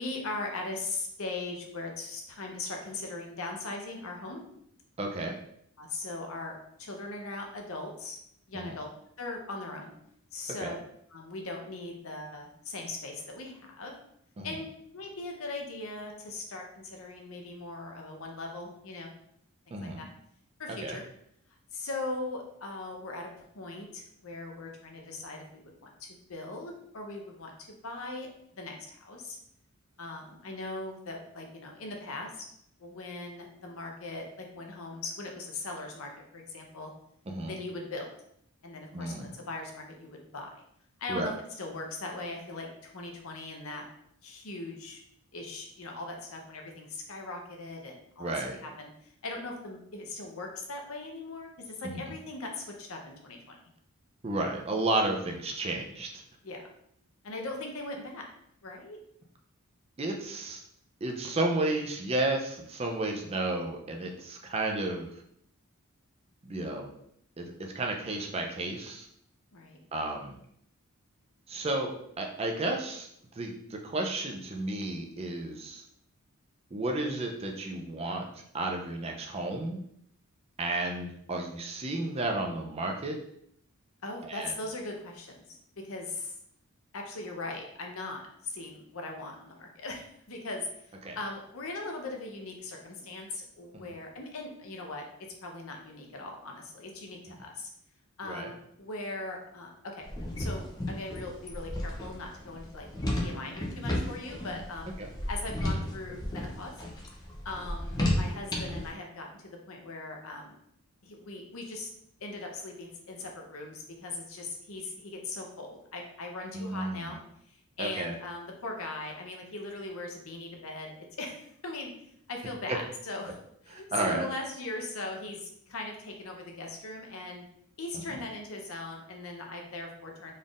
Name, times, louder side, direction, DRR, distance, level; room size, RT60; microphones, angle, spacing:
voice 1, 0.0-4.4 5.8-8.2 8.5-8.9 9.2-9.9 10.3-10.8 11.1-13.9 14.4-14.7 14.9-19.1 19.7-20.0 20.6-21.0 21.7-28.3 28.5-29.4 30.0-32.4 32.8-36.9 37.4-38.1 38.6-40.6 41.0-43.9 44.2-45.0 45.3-48.3 48.6-48.9 49.2-53.6 56.4-56.7 57.2-58.3 58.6-59.0 69.5-69.8 84.0-85.4 85.8-86.3 86.9-95.0 95.4-97.7 98.2-100.0 100.4-102.9 103.1-104.9 105.3-106.7 107.4-110.6 111.0-111.9 112.2-117.2 117.5-121.9 122.3-123.4 123.6-127.4 127.8-130.3, left 2 dB, 70° left, 1 dB, 0.7 m, -39 dB
voice 2, 5.0-5.4 8.5-8.7 10.6-10.7 14.4-14.5 19.7-20.0 20.8-21.0 37.3-37.5 38.9-39.3 41.1-41.3 48.2-48.6 51.8-52.0 54.2-56.1 60.0-60.6 61.0-65.2 66.4-66.9 67.4-69.1 69.9-70.4 71.5-73.1 73.4-75.8 76.7-79.8 80.6-83.2 84.2-84.5 91.0-91.2 93.7-94.0 97.3-97.4 98.2-98.5 104.4-104.6 105.0-105.1 116.5-117.2 117.8-118.2 122.7-122.8 123.7-124.3 128.1-128.2, right 2 dB, 25° right, 2 dB, 0.4 m, -32 dB
sound 1, 100.0-108.9, left 1 dB, 15° left, 0.6 m, -33 dB
4.0 x 3.5 x 2.4 m, 0.71 s
head